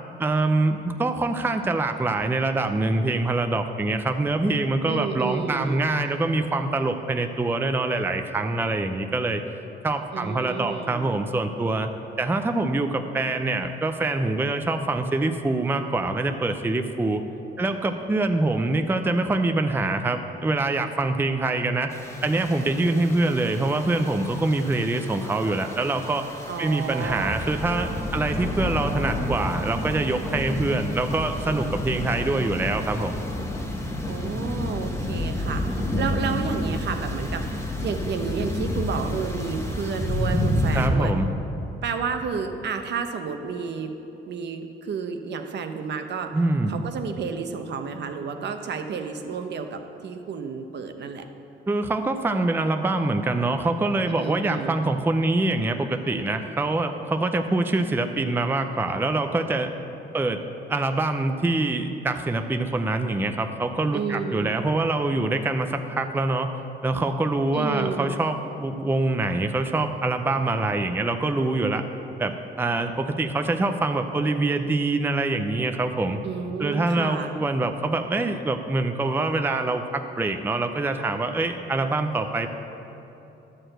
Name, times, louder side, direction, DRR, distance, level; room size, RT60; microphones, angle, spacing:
voice 1, 0.2-9.4 9.8-11.9 12.2-17.2 17.6-21.9 22.2-26.3 26.6-33.2 40.7-41.3 46.3-46.7 51.7-59.7 60.1-60.4 60.7-66.5 66.8-71.8 72.2-76.2 76.6-82.5, right 2 dB, 10° right, 6 dB, 0.5 m, -25 dB
voice 2, 4.8-5.8 10.1-11.1 26.5-27.4 34.0-41.1 41.8-43.9 44.3-46.3 46.7-51.3 54.2-54.8 63.9-64.6 67.5-68.1 76.2-77.4, right 5 dB, 60° right, 6 dB, 0.8 m, -31 dB
sound 1, 21.9-40.9, left 1 dB, 15° left, 1.2 m, -30 dB
11.0 x 4.4 x 7.7 m, 3.0 s
cardioid pair, 90°, 20 cm